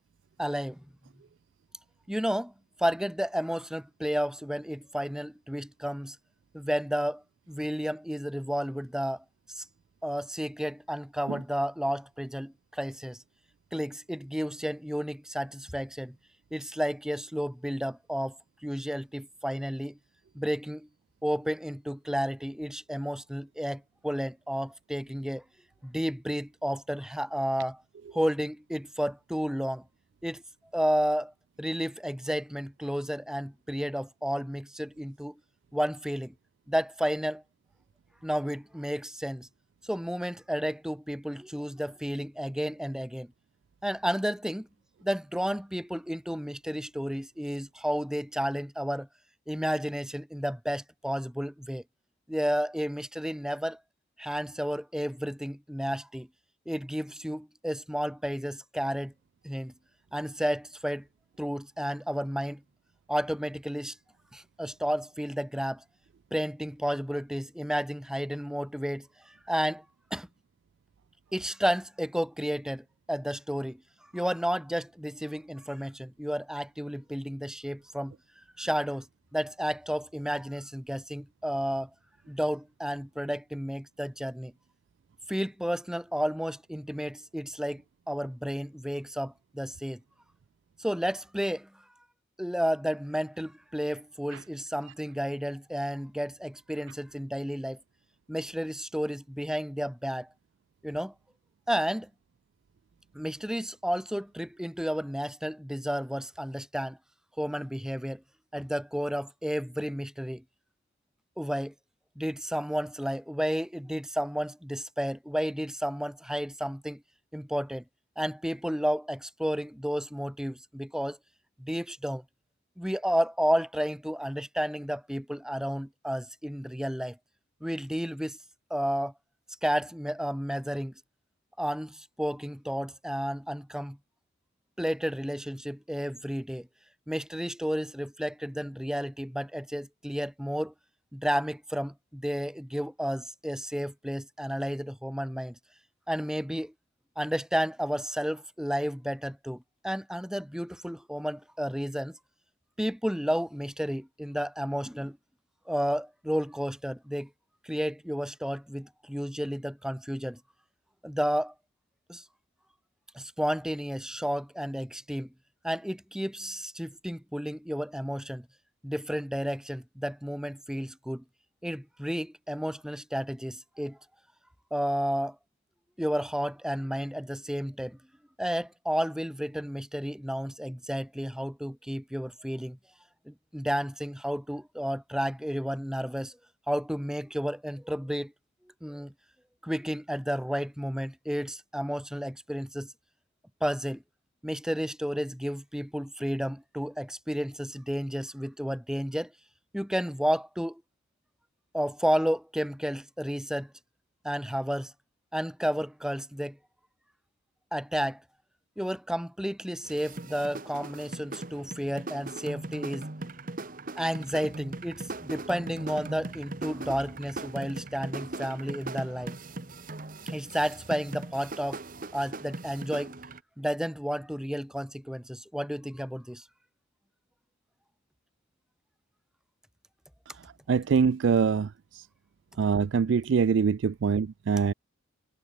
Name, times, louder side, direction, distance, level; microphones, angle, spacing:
voice 1, 0.4-0.8 2.1-2.5 2.8-6.2 6.5-9.2 9.5-9.6 10.0-13.2 13.7-16.2 16.5-20.0 20.3-20.9 21.2-25.4 25.8-27.8 28.1-29.8 30.2-30.4 30.7-31.3 31.6-35.3 35.7-36.3 36.7-37.4 38.2-39.5 39.8-43.3 43.8-44.7 45.0-49.1 49.5-51.8 52.3-53.8 54.2-56.3 56.7-59.1 59.4-59.7 60.1-61.1 61.4-62.6 63.1-64.0 64.3-65.8 66.3-69.8 70.1-70.3 71.3-73.8 74.1-78.1 78.6-79.1 79.3-81.9 82.3-84.5 85.3-90.0 90.8-91.7 92.4-97.8 98.3-100.3 100.8-101.1 101.7-102.1 103.1-107.0 107.4-108.2 108.5-110.4 111.4-111.7 112.2-117.0 117.3-117.8 118.2-121.2 121.6-122.2 122.8-127.2 127.6-128.4 128.7-129.1 129.6-130.9 131.6-134.0 134.8-136.7 137.1-140.7 141.1-145.5 146.1-146.7 147.2-152.2 152.8-155.2 155.7-157.3 157.6-160.4 161.0-161.5 162.1-162.2 163.1-165.3 165.6-168.5 168.8-171.2 171.6-174.0 174.7-175.4 176.0-178.0 178.4-182.8 183.3-186.4 186.7-188.3 188.8-189.1 189.6-192.9 193.6-194.0 194.4-199.3 199.7-200.8 201.7-203.7 204.2-204.9 205.3-206.6 207.7-208.2 208.8-213.1 214.0-219.4 220.3-221.8 222.1-223.1 223.6-226.4, equal, 5° right, 2.3 m, -32 dB
sound 1, 209.8-223.4, right 2 dB, 45° right, 1.3 m, -39 dB
voice 2, 230.7-231.7 231.9-232.0 232.6-234.7, right 6 dB, 70° right, 0.4 m, -24 dB
head